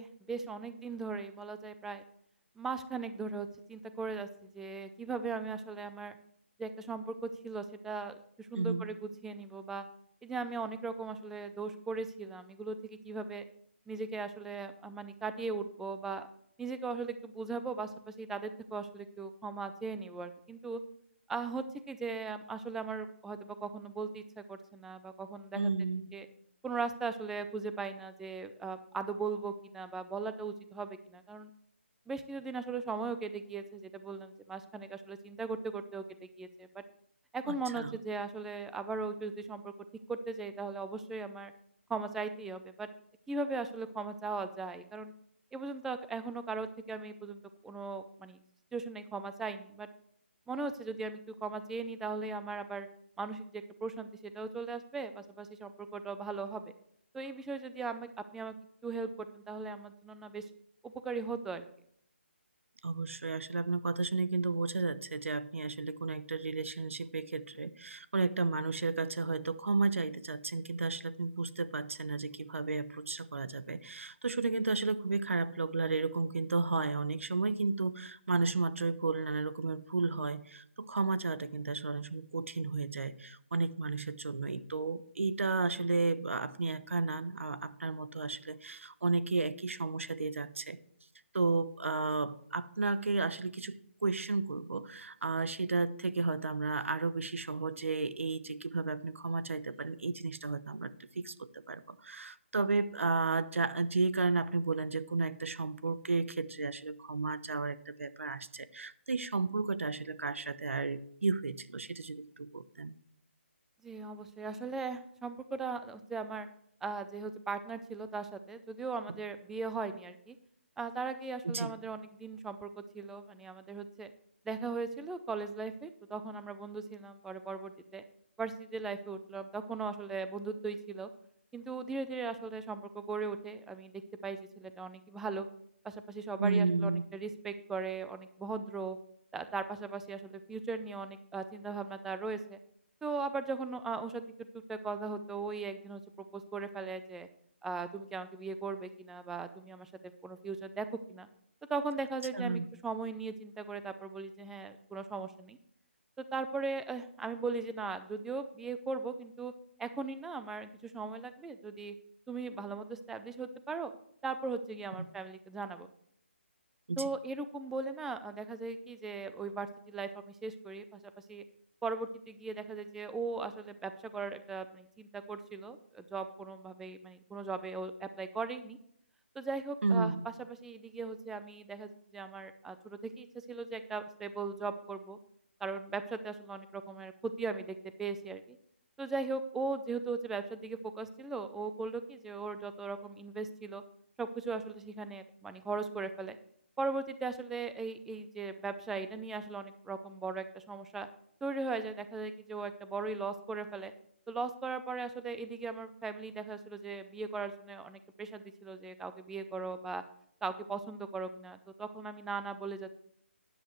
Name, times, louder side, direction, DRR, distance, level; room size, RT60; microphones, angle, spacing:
voice 1, 0.0-2.0 2.6-4.3 4.5-6.2 6.6-9.9 10.2-13.5 13.9-16.3 16.6-20.8 21.3-25.7 26.1-26.3 26.6-31.5 32.1-36.8 37.3-39.7 40.1-41.5 41.9-42.9 43.3-45.1 45.5-48.4 48.7-49.9 50.5-52.9 53.2-56.7 57.1-58.5 58.8-60.5 60.8-61.6 113.8-116.5 116.8-120.4 120.8-124.1 124.4-128.0 128.4-131.1 131.5-135.5 135.8-139.0 139.3-142.6 143.0-144.2 144.7-146.0 146.3-147.3 147.6-149.9 150.2-151.3 151.7-155.6 156.2-159.5 159.8-161.9 162.3-163.9 164.2-165.9 167.0-171.4 171.8-178.8 179.3-180.3 180.6-185.2 185.6-188.6 189.0-193.8 194.2-196.4 196.8-201.1 201.4-203.9 204.3-210.0 210.4-212.9, right 4 dB, 5° right, 11 dB, 0.5 m, -38 dB
voice 2, 8.5-8.9 25.5-26.1 37.5-37.9 62.8-90.8 91.3-112.9 121.4-121.7 136.4-137.1 152.3-152.7 166.9-167.0 179.8-180.3, right 4 dB, 80° right, 15 dB, 0.8 m, -33 dB
12.5 x 10.5 x 3.1 m, 0.67 s
figure-of-eight pair, 155°, 7 cm